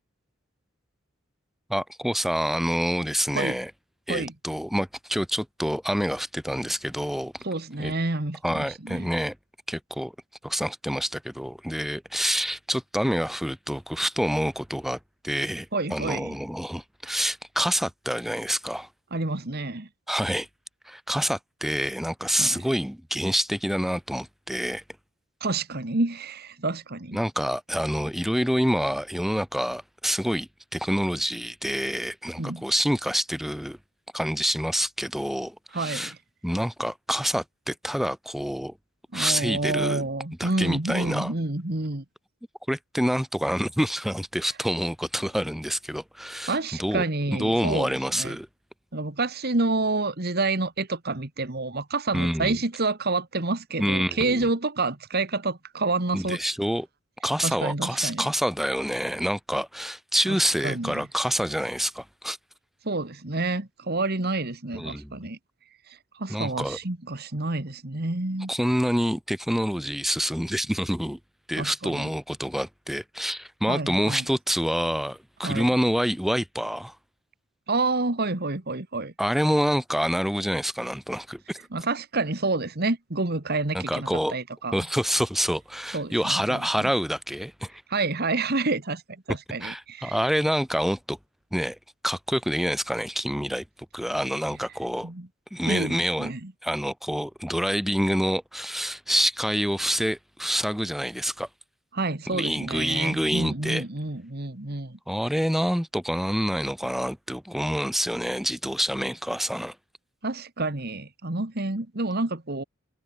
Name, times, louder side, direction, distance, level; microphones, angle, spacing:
voice 1, 1.7-3.7 4.1-7.3 7.8-7.9 8.4-9.4 9.7-10.1 10.4-15.0 15.2-18.9 20.1-20.5 20.8-24.8 27.1-33.8 34.1-36.1 36.4-38.7 39.1-40.1 40.4-41.3 42.7-48.5 52.1-52.6 53.8-54.5 56.1-56.9 57.2-62.4 64.7-65.3 66.3-66.8 68.5-71.2 71.5-76.9 79.2-81.6 83.7-84.3 84.7-87.8 89.6-91.2 91.5-91.8 92.0-93.6 93.9-95.1 95.5-96.3 96.6-101.5 102.3-103.8 105.1-109.7, equal, ahead, 2.9 m, -27 dB
voice 2, 7.4-9.1 15.7-16.4 19.1-19.9 22.4-22.6 25.4-27.2 32.4-32.6 35.7-36.2 39.1-42.0 46.5-47.9 48.2-48.3 48.9-56.4 57.4-58.3 60.3-60.4 60.6-61.1 62.9-65.4 65.9-68.5 71.6-72.0 73.7-74.2 75.4-75.7 77.7-79.1 81.7-84.8 85.9-86.9 87.9-90.2 95.0-95.3 95.7-96.5 101.9-105.0 110.2-112.6, right 3 dB, 50° right, 1.8 m, -28 dB
head